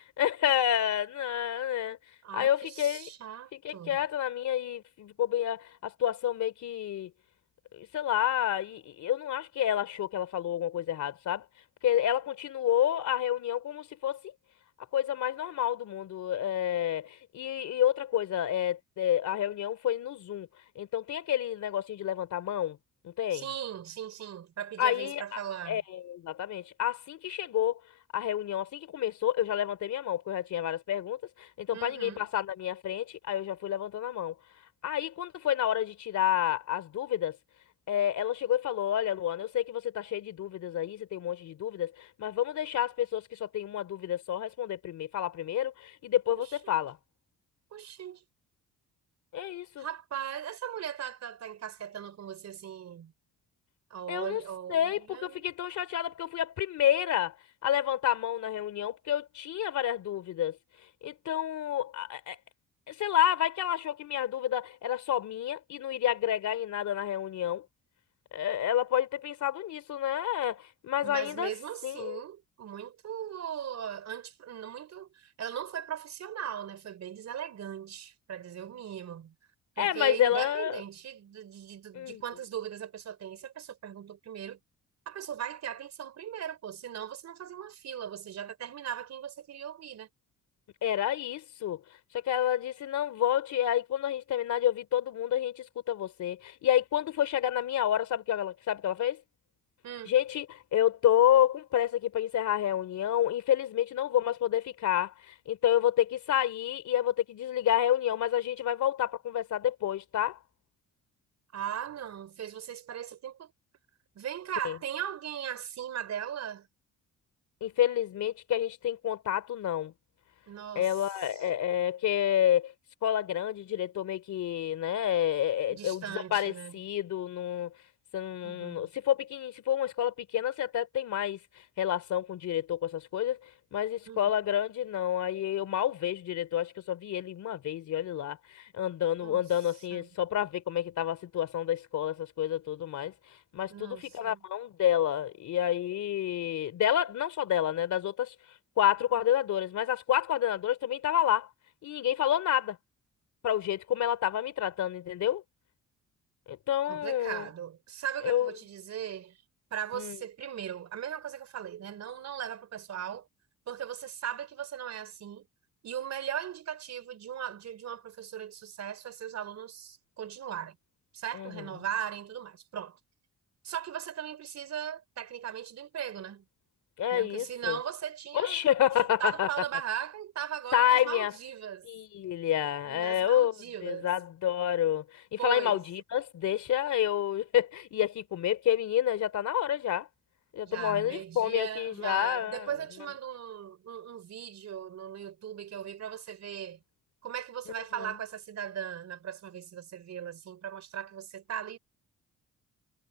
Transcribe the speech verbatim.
É, não, né? Aí Ai, eu que fiquei, fiquei chato. quieta na minha e ficou bem a, a situação meio que, sei lá, e, e eu não acho que ela achou que ela falou alguma coisa errada, sabe? Porque ela continuou a reunião como se fosse a coisa mais normal do mundo. É, e, e outra coisa, é, é, a reunião foi no Zoom. Então tem aquele negocinho de levantar a mão, não tem? Sim, sim, sim, para pedir a vez Aí, para a- falar. é, exatamente. Assim que chegou a reunião, assim que começou, eu já levantei minha mão, porque eu já tinha várias perguntas. Então, para ninguém Uhum. passar na minha frente, aí eu já fui levantando a mão. Aí, quando foi na hora de tirar as dúvidas, é, ela chegou e falou: Olha, Luana, eu sei que você tá cheia de dúvidas aí, você tem um monte de dúvidas, mas vamos deixar as pessoas que só têm uma dúvida só responder primeiro, falar primeiro, e depois você Oxente, fala. oxente. É isso. Rapaz, essa mulher tá, tá, tá encasquetando com você assim. Eu não Olha, sei, porque eu olha. fiquei tão chateada, porque eu fui a primeira a levantar a mão na reunião, porque eu tinha várias dúvidas. Então, a- é- é- sei lá, vai que ela achou que minha dúvida era só minha e não iria agregar em nada na reunião. É, ela pode ter pensado nisso, né? Mas Mas ainda mesmo assim, assim, muito anti, muito, ela não foi profissional, né? Foi bem deselegante, para dizer o mínimo. é, mas Porque ela. independente de, de, de de Hum, quantas dúvidas a pessoa tem, se a pessoa perguntou primeiro, a pessoa vai ter atenção primeiro, pô. Senão você não fazia uma fila, você já determinava quem você queria ouvir, né? Era isso. Só que ela disse, não volte. E aí, quando a gente terminar de ouvir todo mundo, a gente escuta você. E aí, quando foi chegar na minha hora, sabe o que ela, sabe o que ela fez? Hum, Gente, eu tô com pressa aqui pra encerrar a reunião. Infelizmente, não vou mais poder ficar. Então, eu vou ter que sair e eu vou ter que desligar a reunião. Mas a gente vai voltar pra conversar depois, tá? ah, não, fez você esperar esse tempo. Vem cá, Sim. tem alguém acima dela? Infelizmente, que a gente tem contato, não. Ela Nossa, é, é que é escola grande, diretor meio que, né, é, é- é o distante, né? desaparecido, não, você não- Uhum. se for pequenininho, se for uma escola pequena, você até tem mais relação com o diretor, com essas coisas, mas Uhum. escola grande não, aí eu mal vejo o diretor, acho que eu só vi ele uma vez e olhe lá, andando, andando assim, Nossa, só pra ver como é que tava a situação da escola, essas coisas tudo mais, mas tudo fica na nossa. mão dela, e aí, dela, não só dela, né, das outras quatro coordenadoras, mas as quatro coordenadoras também estavam lá. E ninguém falou nada para o jeito como ela estava me tratando, entendeu? Então, Complicado. Sabe o que é que eu vou eu. te dizer? Para você, hum, primeiro, a mesma coisa que eu falei, né? Não, não leva pro pessoal, porque você sabe que você não é assim. E o melhor indicativo de uma, de, de uma professora de sucesso é seus alunos continuarem, certo? uhum, Renovarem e tudo mais. Pronto. Só que você também precisa, tecnicamente, do emprego, né? é Né? Porque senão isso. você tinha Poxa! chutado o pau da barraca e tava agora nas Sai, minha Maldivas. filha. Nas É, oh, meu Deus, Maldivas. adoro. E falar em Pois, Maldivas, deixa eu ir aqui comer, porque, menina, já tá na hora já. Já tô já, morrendo de fome meio-dia. aqui Mas já. depois eu te mando um, um, um vídeo no, no YouTube que eu vi para você ver como é que você vai falar com Uhum. essa cidadã na próxima vez que você vê-la, assim, para mostrar que você tá ali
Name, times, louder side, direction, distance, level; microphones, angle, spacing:
voice 1, 0.2-2.0 2.3-3.1 3.5-7.1 7.7-11.4 11.8-14.2 14.9-20.5 20.7-22.8 23.0-23.4 24.8-25.2 25.6-27.8 28.1-34.3 34.8-37.4 37.9-47.0 49.3-49.9 54.1-54.4 54.7-57.4 57.6-60.6 61.0-62.4 62.9-67.6 68.3-71.5 71.8-72.2 79.8-80.8 81.9-82.2 90.8-91.8 92.2-99.2 100.1-110.4 114.6-114.8 117.6-119.9 120.7-122.7 123.0-127.7 128.1-131.4 131.8-143.1 143.5-148.3 148.8-151.5 151.8-152.8 153.4-155.4 156.5-157.5 158.2-158.5 159.9-160.2 171.3-171.7 177.0-177.8 178.3-179.5 180.7-181.3 181.8-183.5 183.8-190.1 190.5-192.7 198.0-198.2, left 11 dB, 70° left, 3.4 m, -29 dB
voice 2, 2.2-4.0 23.3-25.8 31.7-32.3 46.7-46.8 47.7-48.2 49.8-53.1 53.9-55.5 71.0-79.3 79.8-84.6 85.1-90.1 99.8-100.1 111.5-113.5 114.1-116.7 120.5-120.9 125.7-126.7 128.4-128.8 134.1-134.2 139.2-139.5 139.9-140.1 143.7-144.4 156.9-159.4 159.7-163.3 163.7-165.5 165.8-170.8 171.1-173.0 173.6-176.4 177.1-178.7 179.2-181.9 182.8-184.1 185.4-185.8 190.7-196.8 197.2-201.8, right 9 dB, 60° right, 4.5 m, -38 dB
cardioid pair, 90°, 30 cm